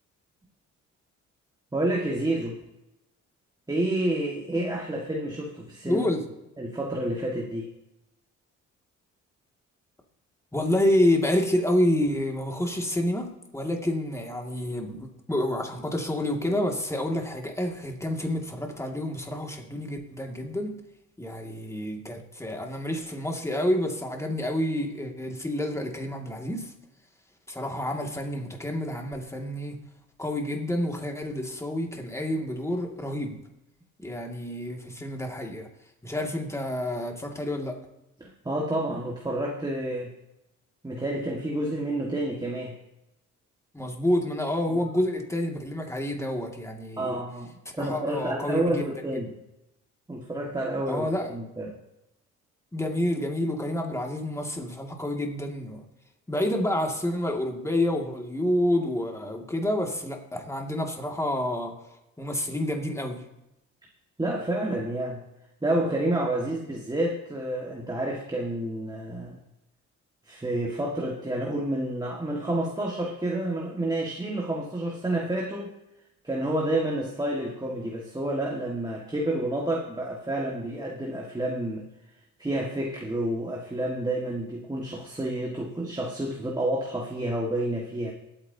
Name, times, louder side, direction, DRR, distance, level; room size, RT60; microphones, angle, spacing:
voice 1, 1.7-2.6 3.7-6.1 6.6-7.7 38.2-40.1 40.8-42.7 44.7-44.8 47.0-49.3 50.1-51.7 64.2-65.2 65.6-69.4 70.2-75.7 76.2-81.8 82.4-88.1, right 1 dB, 15° right, -2 dB, 1.7 m, -29 dB
voice 2, 5.8-6.3 10.5-13.3 13.5-20.7 21.2-26.7 27.5-29.8 30.2-33.4 34.0-35.7 36.0-37.8 43.7-47.2 47.8-48.8 50.9-51.3 52.7-55.8 56.3-61.7 62.2-63.2, left 1 dB, 10° left, 2 dB, 2.2 m, -28 dB
21.5 x 8.9 x 2.8 m, 0.91 s
cardioid pair, 90°, 30 cm